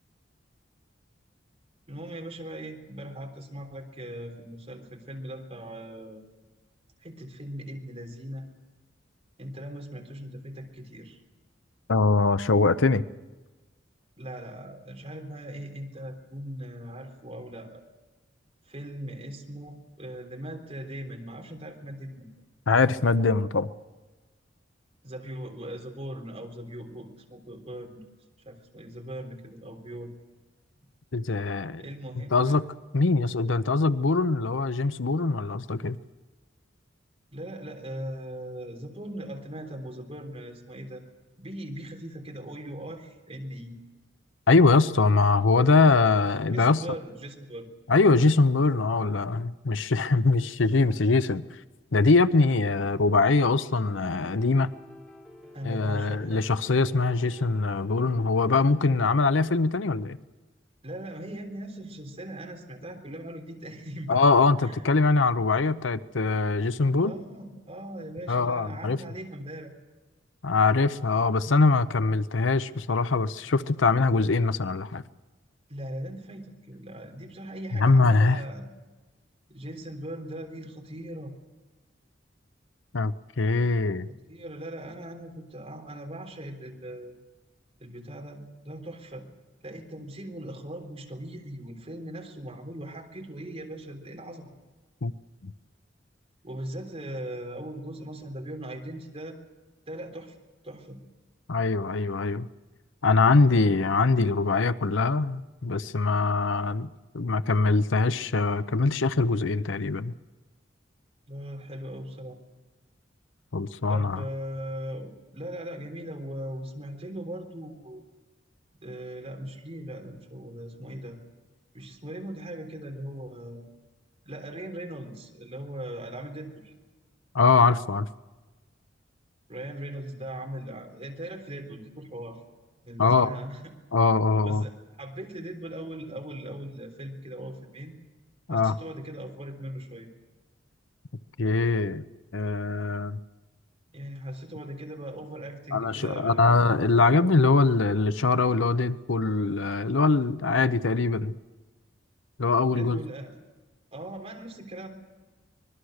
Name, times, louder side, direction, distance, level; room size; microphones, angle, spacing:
voice 1, 1.9-6.3 7.0-8.5 9.4-11.2 14.2-17.8 18.7-22.3 25.0-28.0 28.5-30.1 31.8-32.6 37.3-41.0 41.4-43.8 46.5-47.7 55.5-56.4 60.8-64.2 64.6-64.8 67.0-69.7 75.7-78.6 79.5-81.3 84.3-87.1 87.8-89.3 89.6-94.6 96.4-99.4 99.9-100.3 100.6-101.0 111.3-112.4 113.9-118.0 118.8-121.2 121.7-123.6 124.3-126.7 129.5-132.4 132.8-133.7 134.4-137.9 138.5-140.1 143.9-146.7 152.7-153.3 153.9-154.9, right 1 dB, 35° right, 3.7 m, -39 dB
voice 2, 11.9-13.0 22.7-23.7 31.1-31.8 32.3-32.6 32.9-36.0 44.5-46.8 47.9-51.4 51.9-54.7 55.6-60.2 64.1-67.1 68.3-69.0 70.4-75.0 77.8-78.4 82.9-84.1 95.0-95.1 95.4-95.5 101.5-102.5 103.0-110.1 113.5-114.2 127.3-128.1 133.0-133.3 133.9-134.6 138.5-138.8 141.4-142.0 142.3-143.2 145.7-151.4 152.4-153.0, left 3 dB, 90° left, 0.8 m, -23 dB
Piano, 53.8-59.5, equal, 5° left, 3.4 m, -50 dB
25.0 x 21.0 x 6.5 m
head